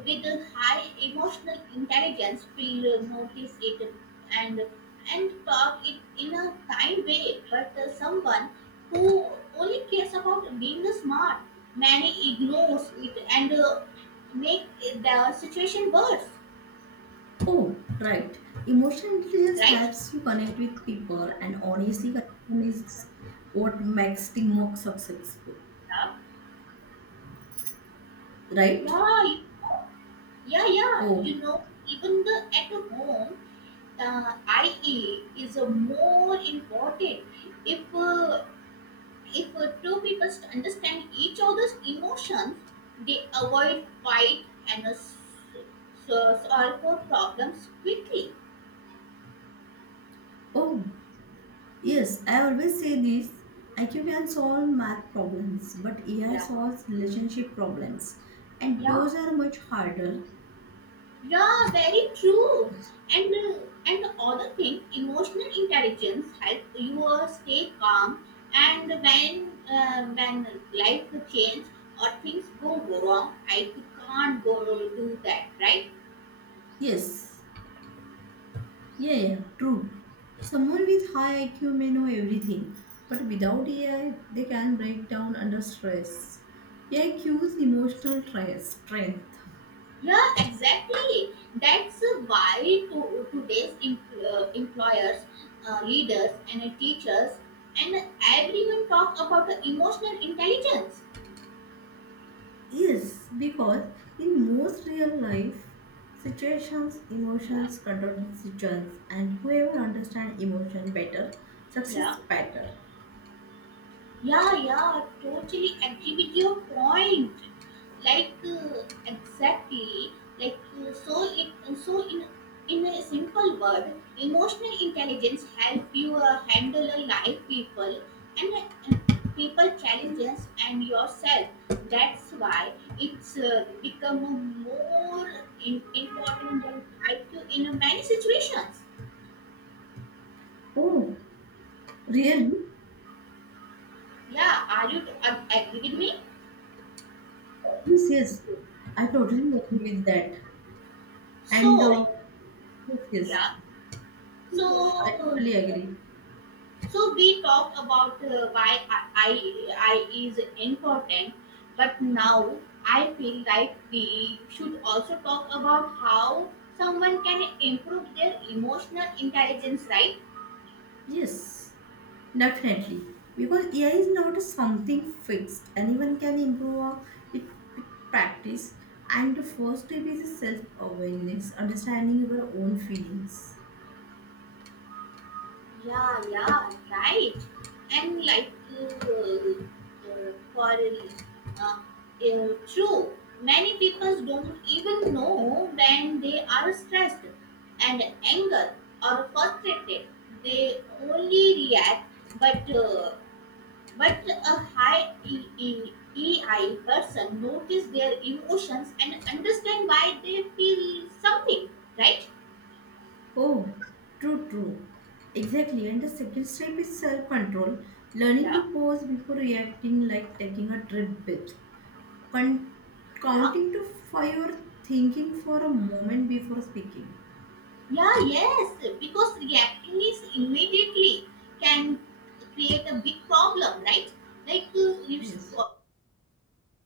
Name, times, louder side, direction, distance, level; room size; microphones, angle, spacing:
voice 1, 0.0-3.9 4.3-4.6 5.1-8.5 8.9-11.4 11.8-13.8 14.3-16.2 19.6-19.8 25.9-26.1 28.8-29.3 29.6-29.8 30.5-31.6 31.9-33.3 34.0-37.2 37.7-38.4 39.3-42.5 43.1-43.8 44.0-44.4 44.7-44.9 46.1-47.5 47.8-48.3 56.3-56.4 58.8-59.1 61.2-62.7 63.1-63.6 63.8-68.1 68.5-71.6 72.0-73.6 74.1-75.8 90.0-91.2 91.6-95.2 95.6-97.3 97.8-100.8 107.5-107.6 111.9-112.1 114.2-117.3 118.0-120.1 120.4-120.5 120.8-122.2 122.7-128.0 128.4-131.5 131.9-132.1 132.4-132.7 133.0-133.1 133.4-133.6 134.0-135.3 135.6-138.6 144.3-146.1 151.6-152.0 153.3-153.5 154.6-155.4 155.7-155.8 156.9-161.3 161.8-162.6 162.8-164.3 164.6-166.5 166.8-170.1 185.8-187.3 187.9-188.4 188.7-189.5 190.0-191.0 191.6-191.8 192.2-193.1 193.4-197.1 197.8-198.7 199.0-200.0 200.4-202.0 202.4-203.1 204.0-205.8 206.2-211.6 212.0-212.2 218.4-218.6 223.3-223.5 227.9-231.2 231.6-232.0 232.6-233.0 233.3-234.0 234.5-235.2 235.5-235.6, right 4 dB, 50° right, 1.5 m, -25 dB
voice 2, 17.5-18.4 18.7-22.2 22.5-23.0 23.5-25.6 27.3-27.4 28.5-28.9 31.0-31.3 50.5-51.0 51.8-53.3 53.8-58.1 58.6-60.2 76.8-77.2 79.0-80.0 80.5-82.8 83.1-86.2 86.9-89.4 102.7-105.6 106.2-111.3 111.7-112.8 116.0-116.2 117.9-118.0 136.0-136.7 140.8-141.2 142.1-142.6 147.6-148.6 149.0-150.4 151.5-152.1 152.9-153.4 154.5-156.0 171.1-171.6 172.3-178.7 179.0-183.4 213.4-213.8 214.2-214.9 215.3-221.5 222.3-222.7 223.2-227.2 235.2-235.4, right 2 dB, 65° right, 1.5 m, -27 dB
7.3 x 6.4 x 5.7 m
head